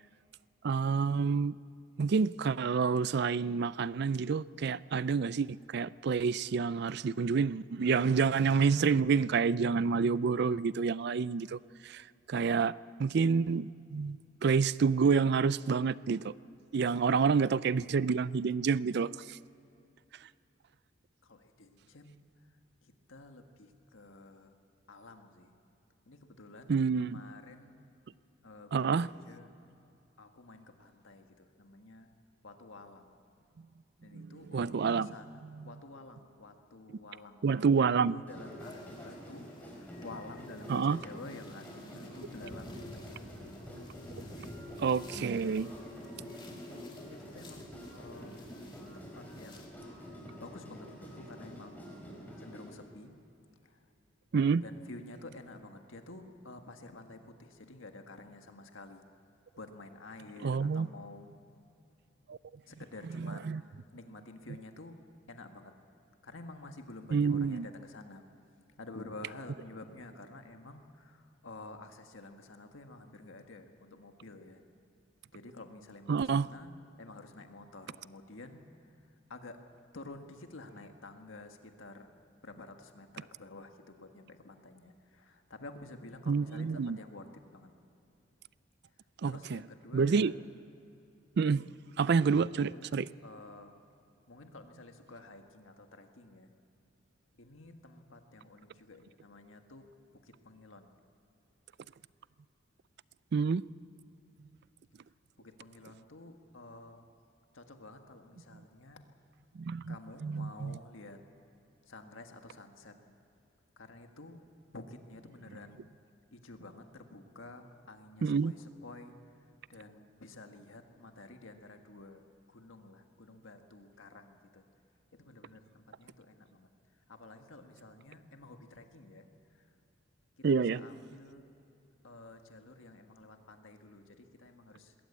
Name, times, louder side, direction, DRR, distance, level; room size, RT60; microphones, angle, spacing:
voice 1, 0.6-1.5 2.0-11.6 11.8-12.0 12.3-16.3 16.7-19.1 26.7-27.2 28.7-29.1 34.1-35.1 37.4-38.2 40.7-41.0 44.8-45.7 54.3-54.6 60.4-60.9 62.3-62.4 63.2-63.6 67.1-67.7 76.1-76.5 86.3-87.0 89.2-89.6 89.9-90.3 91.4-91.6 92.0-93.0 103.3-103.6 109.6-109.9 110.2-110.7 118.2-118.5 130.4-130.8, right 5 dB, 55° right, 19 dB, 0.4 m, -28 dB
voice 2, 21.2-22.2 22.8-24.6 24.9-25.5 26.1-27.8 28.4-29.5 30.2-32.1 32.4-33.2 34.0-43.1 47.1-48.4 48.9-49.7 50.4-51.9 52.4-53.1 53.6-53.9 54.6-59.1 59.6-61.3 62.6-65.0 65.3-65.7 66.2-68.2 68.8-74.6 75.3-78.9 79.3-79.6 79.9-82.1 82.4-87.3 87.5-87.7 89.3-90.4 92.2-93.0 93.2-93.8 94.3-96.5 97.4-99.9 100.1-100.9 105.4-107.1 107.5-109.0 109.9-111.2 111.8-113.0 113.8-114.4 114.7-115.9 116.3-119.1 119.7-124.7 125.1-126.7 127.1-129.3 129.5-129.7 130.4-131.5 132.0-134.9, left 2 dB, 85° left, 5 dB, 1.7 m, -50 dB
sound 1, 38.3-52.7, equal, 10° left, 4.4 m, -46 dB
sound 2, 38.6-49.7, left 3 dB, 25° left, 2.5 m, -57 dB
20.5 x 17.5 x 8.4 m, 2.7 s
head